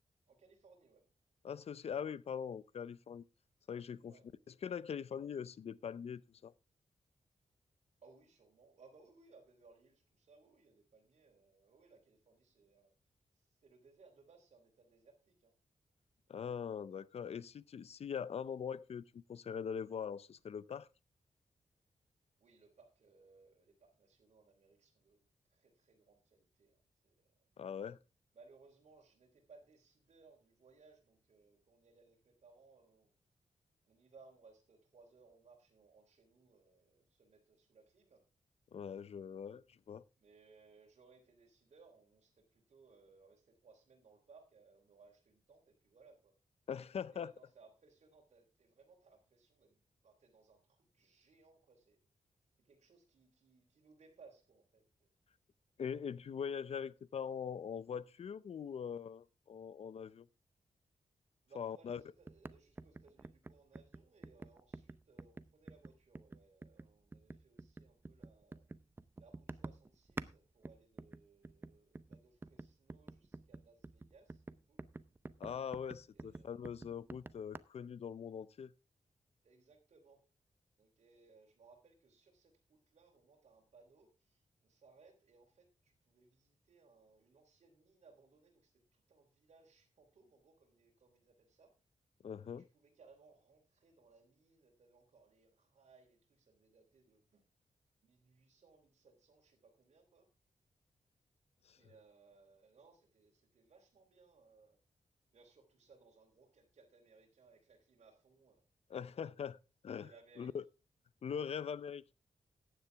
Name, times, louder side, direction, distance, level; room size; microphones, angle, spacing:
voice 1, 0.3-1.0 4.0-4.2 8.0-12.9 13.3-15.5 22.4-25.2 25.5-27.2 28.3-33.1 33.8-38.3 40.2-46.3 47.1-52.0 52.6-55.1 61.4-68.6 69.2-74.8 76.1-76.7 79.4-80.2 80.8-91.7 92.4-97.4 98.0-100.3 101.7-104.8 105.3-108.6 110.0-110.5, right 4 dB, 60° right, 3.4 m, -65 dB
voice 2, 1.4-3.2 3.7-4.2 4.5-6.5 16.3-20.9 27.6-28.0 38.7-40.0 46.7-47.3 55.8-60.3 61.6-62.0 75.4-78.7 92.2-92.6 101.6-101.8 108.9-109.6 109.8-110.1 110.4-110.6 111.2-112.1, left 7 dB, 55° left, 0.6 m, -42 dB
sound 1, 62.3-70.4 70.6-77.6, right 2 dB, 15° right, 0.5 m, -49 dB
15.0 x 10.0 x 3.4 m
wide cardioid pair, 150°, 12 cm